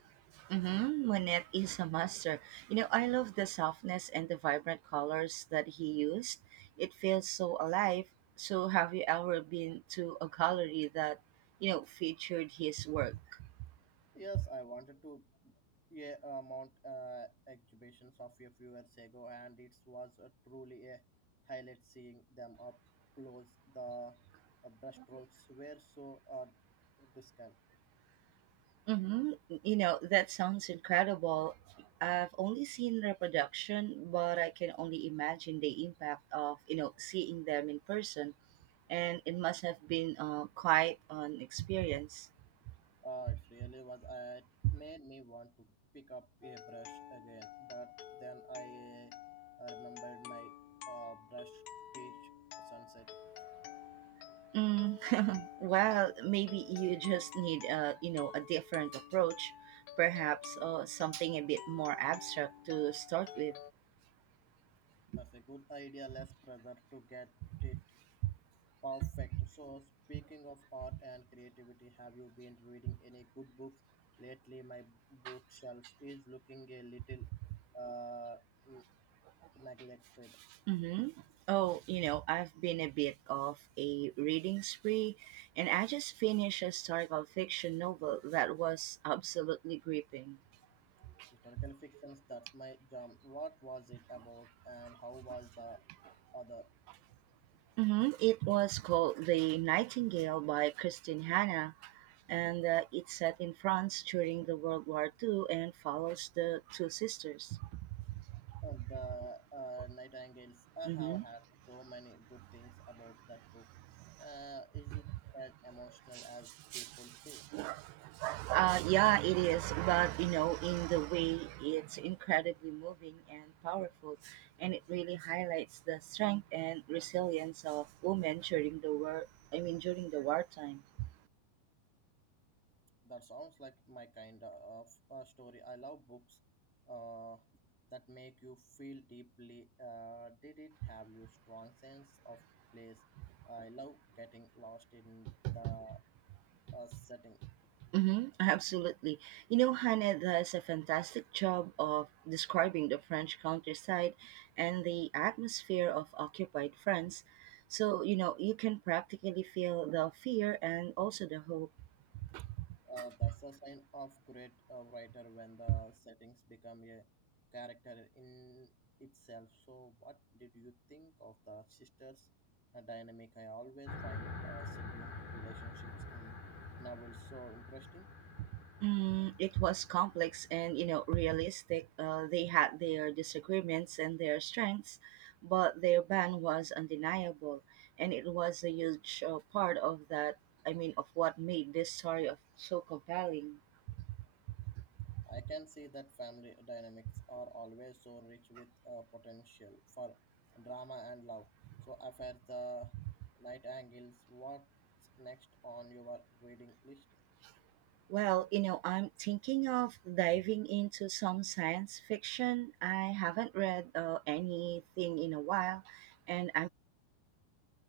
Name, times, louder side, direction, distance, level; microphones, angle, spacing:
voice 1, 0.4-8.1 8.4-11.2 11.6-13.2 28.9-31.5 32.0-38.3 38.9-42.3 54.5-63.5 68.2-68.3 75.3-75.4 80.7-81.1 81.5-90.4 91.2-91.3 97.8-101.9 102.3-107.7 108.5-108.6 110.9-111.2 114.9-115.2 116.1-116.3 116.7-129.3 129.5-130.8 145.4-145.8 147.9-157.2 157.7-161.7 162.3-162.4 165.7-165.8 178.8-187.6 188.0-190.4 190.7-193.6 208.1-216.7, right 19 dB, 85° right, 2.7 m, -34 dB
voice 2, 14.1-15.5 15.9-21.0 21.4-22.8 23.2-24.2 24.6-26.5 27.0-27.5 43.0-45.7 45.9-47.9 48.2-49.1 49.6-50.5 50.9-51.6 51.9-52.3 52.6-53.1 53.6-53.9 65.2-67.3 67.6-67.8 68.8-73.8 74.2-77.3 77.7-78.8 79.5-80.4 90.7-96.7 108.6-113.7 114.2-117.5 133.0-136.4 136.9-137.4 137.9-142.4 142.7-143.0 143.4-146.0 146.7-147.4 162.8-167.1 167.5-168.7 169.0-172.3 172.7-176.4 176.8-178.1 195.2-200.2 200.5-201.5 201.9-202.9 203.4-204.7 205.2-207.0, right 3 dB, 5° left, 1.6 m, -49 dB
sound 1, 46.4-63.7, left 12 dB, 90° left, 1.6 m, -51 dB
sound 2, 173.9-181.3, left 3 dB, 70° left, 7.2 m, -48 dB
omnidirectional pair, 4.7 m